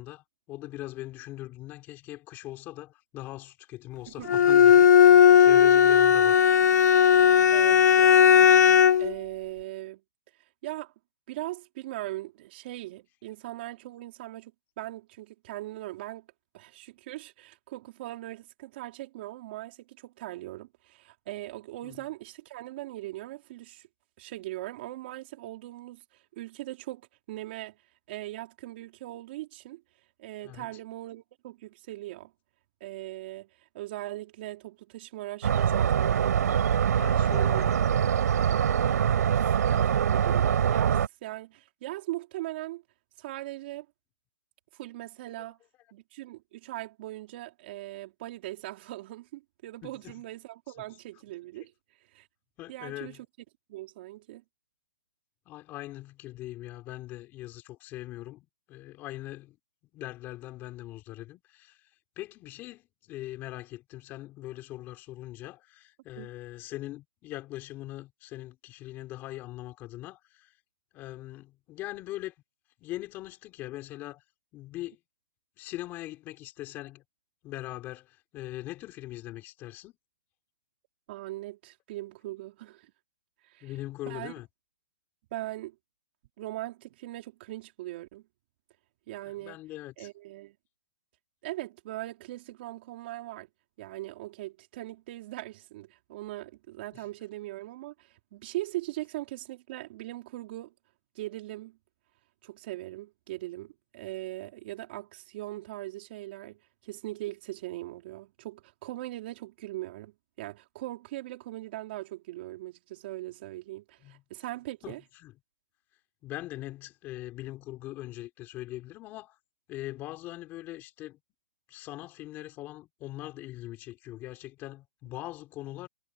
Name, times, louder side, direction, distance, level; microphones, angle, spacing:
voice 1, 0.0-6.4 21.8-22.1 30.4-30.8 36.9-37.9 45.4-45.5 49.8-50.2 50.7-51.2 52.6-53.3 55.5-59.6 59.9-61.9 62.2-70.5 70.9-72.3 72.8-74.2 74.5-75.0 75.6-77.0 77.4-80.0 83.6-84.5 89.2-90.1 96.9-97.1 114.0-114.2 114.8-115.4 116.2-119.4 119.7-121.2 121.7-125.9, left 16 dB, 20° left, 5.7 m, -41 dB
Bowed string instrument, 4.3-9.1, left 8 dB, 65° left, 1.9 m, -17 dB
voice 2, 7.5-10.0 10.6-10.9 11.3-14.5 14.8-16.3 16.5-23.9 24.2-27.8 28.1-29.8 30.2-32.3 32.8-36.7 37.3-37.7 38.5-38.8 39.1-42.8 43.2-43.9 44.7-45.6 45.9-51.7 52.1-52.3 52.7-53.2 53.7-54.4 66.2-66.3 81.1-82.9 83.4-83.7 84.1-84.3 85.3-85.7 86.4-88.2 89.1-89.6 90.0-90.5 91.4-93.5 93.8-100.7 101.1-101.8 102.4-115.0, right 17 dB, 35° right, 4.6 m, -40 dB
sound 1, 35.4-41.1, right 8 dB, 60° right, 5.9 m, -24 dB
hypercardioid pair, 165°, 10 cm